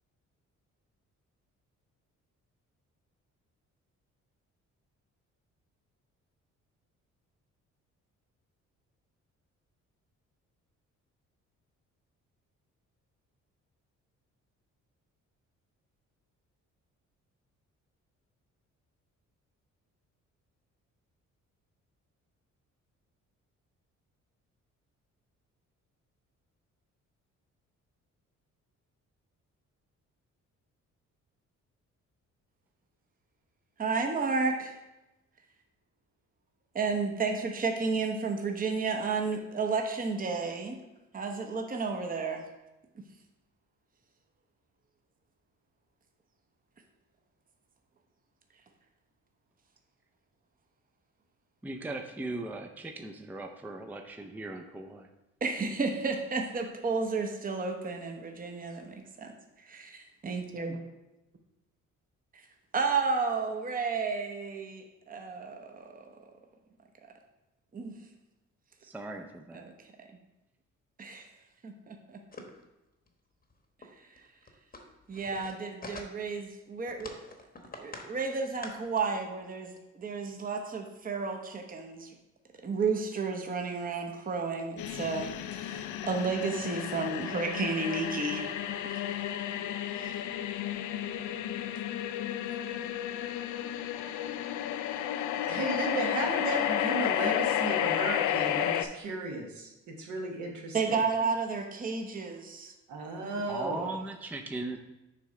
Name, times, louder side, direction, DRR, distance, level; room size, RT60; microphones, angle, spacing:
voice 1, 33.8-34.8 36.7-40.8 41.1-42.4 55.4-59.3 59.7-60.8 62.7-66.2 67.7-67.9 69.5-69.7 70.0-70.1 71.0-71.3 71.6-72.2 75.1-77.2 77.8-82.1 82.6-88.5 88.9-89.0 89.9-90.1 100.7-102.7, right 4 dB, 30° right, 3 dB, 0.8 m, -32 dB
voice 2, 51.6-55.1 68.8-69.7 103.5-104.8, right 2 dB, 5° right, 4 dB, 0.4 m, -38 dB
sound 1, 72.3-72.6 73.1-73.2 73.4-73.5 73.8-73.9 74.2-76.4 76.9-78.1 78.4-79.0, left 3 dB, 30° left, 1.0 m, -45 dB
sound 2, 84.8-98.8, left 11 dB, 80° left, 0.5 m, -32 dB
voice 3, 95.5-101.0 102.9-103.9, right 2 dB, 75° right, 0 dB, 1.5 m, -35 dB
6.8 x 3.1 x 4.8 m, 0.97 s
cardioid pair, 90°, 30 cm